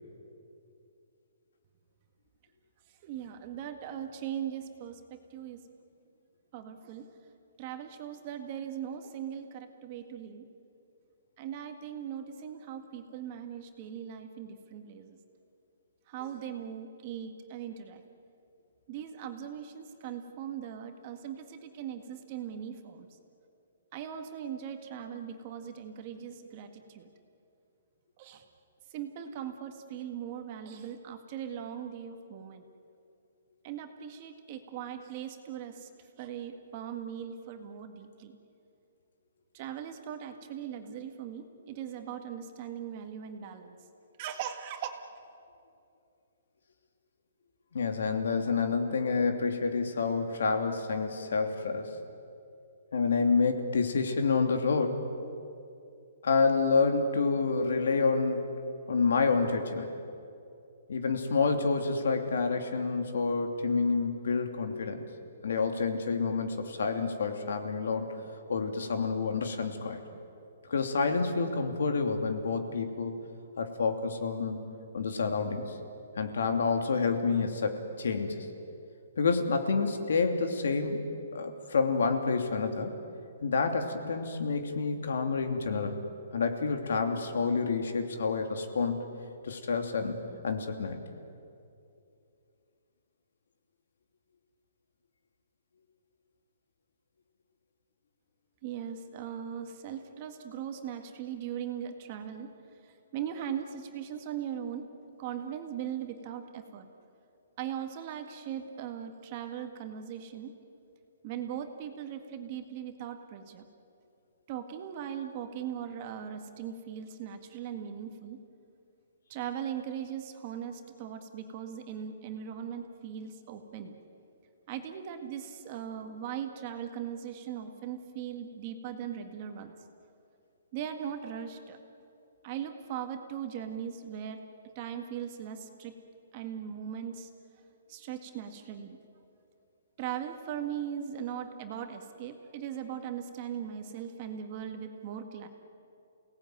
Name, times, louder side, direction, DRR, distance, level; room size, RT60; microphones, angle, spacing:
voice 1, 3.0-5.6 6.5-7.1 7.6-10.5 11.4-15.2 16.1-18.0 18.9-23.1 23.9-27.1 28.2-28.4 28.9-32.6 33.6-35.9 36.2-38.3 39.5-43.8 44.2-45.0 98.6-102.5 103.1-104.9 105.2-106.9 107.6-110.5 111.2-113.6 114.5-118.4 119.3-123.9 124.7-129.7 130.7-131.8 132.4-134.4 134.8-135.9 136.3-137.3 137.9-139.0 140.0-145.5, right 9 dB, 30° right, 6 dB, 1.8 m, -39 dB
voice 2, 47.7-52.0 52.9-55.0 56.2-58.5 58.9-59.9 60.9-65.0 65.4-68.1 68.5-70.0 70.7-73.2 73.6-74.6 74.9-75.8 76.2-78.5 79.2-81.0 81.3-82.9 83.4-86.0 86.3-89.0 89.4-91.0, left 4 dB, 75° left, 6 dB, 2.9 m, -28 dB
28.5 x 18.5 x 9.4 m, 2.6 s
hypercardioid pair, 170°, 0 cm